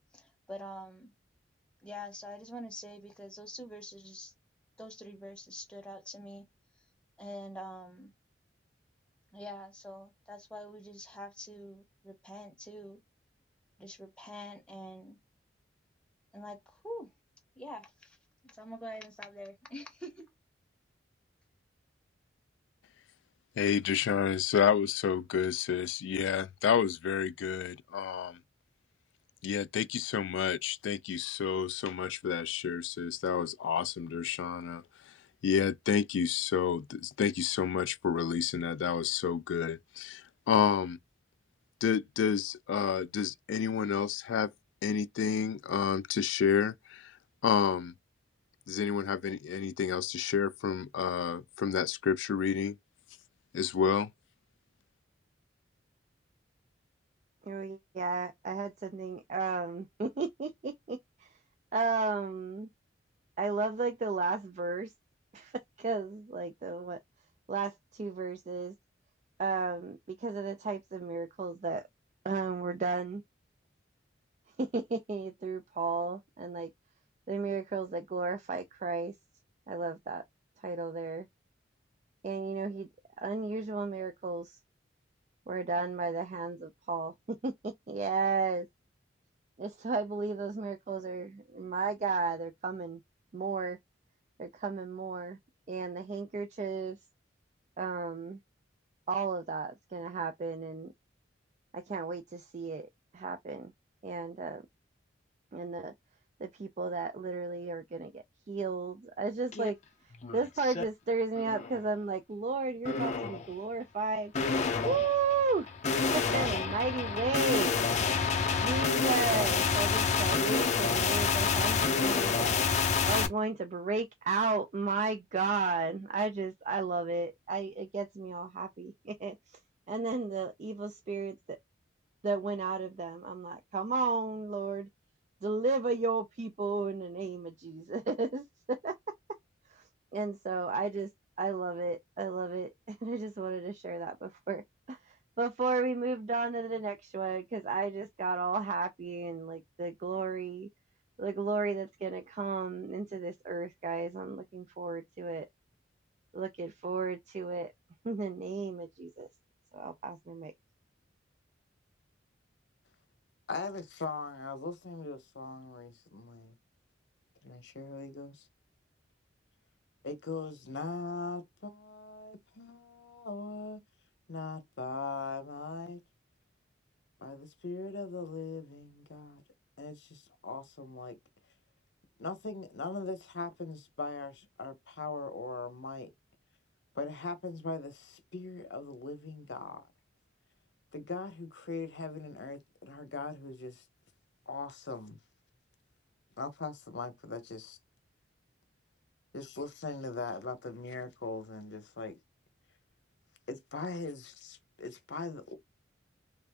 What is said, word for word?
But um, yeah. So I just want to say, because those two verses, just, those three verses stood out to me, and um, yeah. So that's why we just have to repent too. Just repent and and like, whew, yeah. So I'm gonna go ahead and stop there. Hey, Deshaun, so that was so good, sis. Yeah, that was very good. Um, yeah, thank you so much. Thank you so, so much for that share, sis. That was awesome, Deshauna. Yeah, thank you so, thank you so much for releasing that. That was so good. Um, do, does uh does anyone else have anything um to share? Um, does anyone have any anything else to share from uh from that scripture reading as well? Oh, yeah, I had something. Um, um, I love like the last verse because like the what last two verses, um, because of the types of miracles that um were done through Paul, and like the miracles that glorify Christ. I love that title there. And you know, he unusual miracles were done by the hands of Paul. Yes. And so I believe those miracles are, my God, they're coming more. They're coming more. And the handkerchiefs, um, all of that's going to happen. And I can't wait to see it happen. And, uh, and the, the people that literally are going to get healed. I just yeah. like, this part just stirs me up because I'm like, Lord, you're about to be glorified. Woo! In a mighty way. Jesus. I'm going to break out. My God. I just, I love it. I It gets me all happy. And then the evil spirits that, that went out of them. I'm like, come on, Lord. Deliver your people in the name of Jesus. And so I just, I love it. I love it. And I just wanted to share that before, before we moved on to the next one, because I just got all happy and like the glory, the glory that's going to come into this earth, guys. I'm looking forward to it. Looking forward to it in the name of Jesus. So I'll pass my mic. I have a song. I was listening to a song recently. Can I share how it goes? It goes, not by power, not by might, by the Spirit of the living God. And it's just awesome. Like, nothing, none of this happens by our, our power or our might, but it happens by the Spirit of the living God. The God who created heaven and earth, and our God who is just awesome. I'll pass the mic, but that's just... Just listening to that about the miracles and just like, it's by his, it's by the,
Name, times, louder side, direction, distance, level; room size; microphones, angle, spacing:
voice 1, 0.5-1.1 1.8-4.3 4.8-6.4 7.2-8.1 9.3-13.0 13.8-15.2 16.3-16.6 16.8-17.1 17.6-17.9 18.6-20.3, equal, 5° left, 0.7 m, -45 dB
voice 2, 23.6-28.4 29.4-34.8 35.4-41.0 41.8-44.5 44.8-47.1 47.4-47.9 48.7-52.7 53.5-54.1, left 7 dB, 85° left, 0.3 m, -30 dB
voice 3, 57.5-61.3 61.7-62.7 63.4-64.9 65.3-65.5 65.8-67.0 67.5-68.7 69.4-71.8 72.2-73.2 74.6-76.7 77.3-79.1 79.7-80.2 80.6-81.3 82.2-82.9 83.2-84.6 85.5-88.7 89.6-93.0 93.3-93.8 94.4-95.4 95.7-97.0 97.8-98.4 99.1-100.9 101.7-102.9 103.1-103.7 104.0-104.6 105.5-105.9 106.4-109.8 110.3-114.3 114.8-115.7 116.1-117.9 118.6-122.5 123.0-129.6 129.9-131.6 132.2-134.9 135.4-139.0 139.7-139.8 140.1-141.1 141.4-144.6 144.9-150.7 151.2-155.5 156.3-157.7 158.0-159.3 159.7-160.5, right 4 dB, 40° right, 0.3 m, -34 dB
sound 1, 109.5-109.7 110.1-110.8 111.4-111.8 112.9-113.5 114.3-123.3, left 5 dB, 40° left, 0.5 m, -29 dB
voice 4, 163.5-166.5 167.4-168.4 170.0-173.8 174.3-176.0 177.2-179.4 179.8-181.2 182.2-186.1 186.9-189.8 190.9-193.8 194.5-195.2 196.4-197.8 199.3-202.2 203.5-205.6, left 3 dB, 70° left, 0.8 m, -40 dB
3.4 x 2.5 x 3.4 m
head